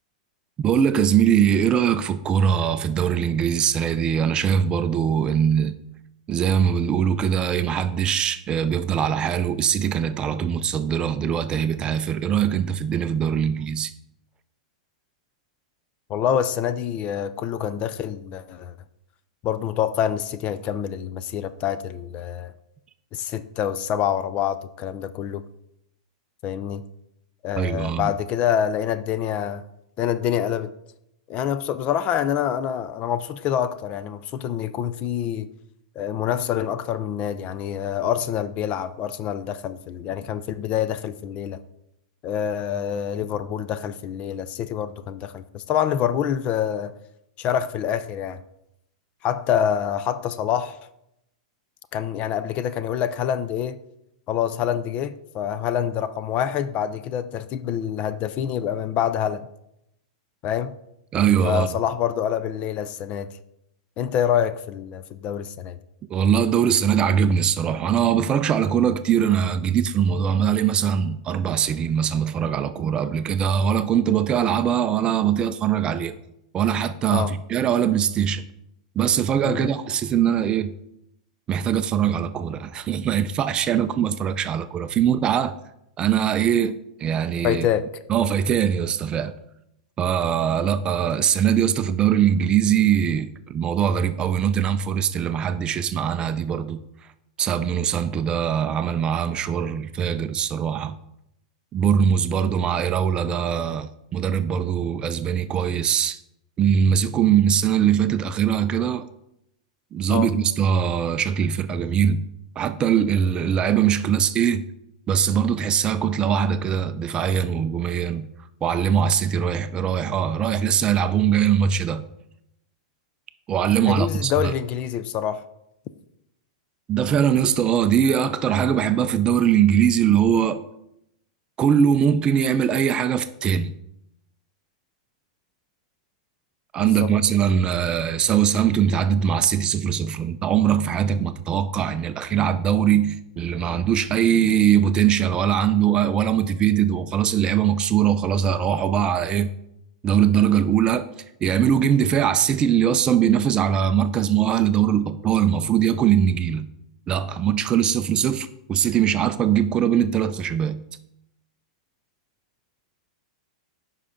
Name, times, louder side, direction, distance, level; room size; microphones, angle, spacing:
voice 1, 0.6-5.8 6.3-13.9 27.6-28.1 61.1-61.7 66.1-76.1 76.5-78.4 79.0-80.7 81.5-85.6 86.0-87.7 88.1-89.3 90.0-96.8 97.4-101.0 101.7-106.2 106.6-109.0 109.9-112.2 112.6-114.6 115.1-118.3 118.6-122.0 123.5-124.5 126.9-130.6 131.6-133.7 136.7-149.5 150.0-151.1 151.4-156.7 157.1-160.8, right 8 dB, 25° right, 0.5 m, -21 dB
voice 2, 16.1-18.7 19.4-22.5 23.1-25.4 26.4-26.8 27.4-29.6 30.0-30.7 31.3-35.5 36.0-41.6 42.2-46.9 47.4-48.4 49.2-50.8 51.9-53.8 54.3-59.5 60.4-60.8 61.4-63.3 64.0-65.8 77.1-77.3 79.4-79.7 87.4-87.9 110.1-110.3 123.8-125.4 136.8-137.1, left 9 dB, 35° left, 0.5 m, -26 dB
9.4 x 5.6 x 3.7 m
hypercardioid pair, 135°, 4 cm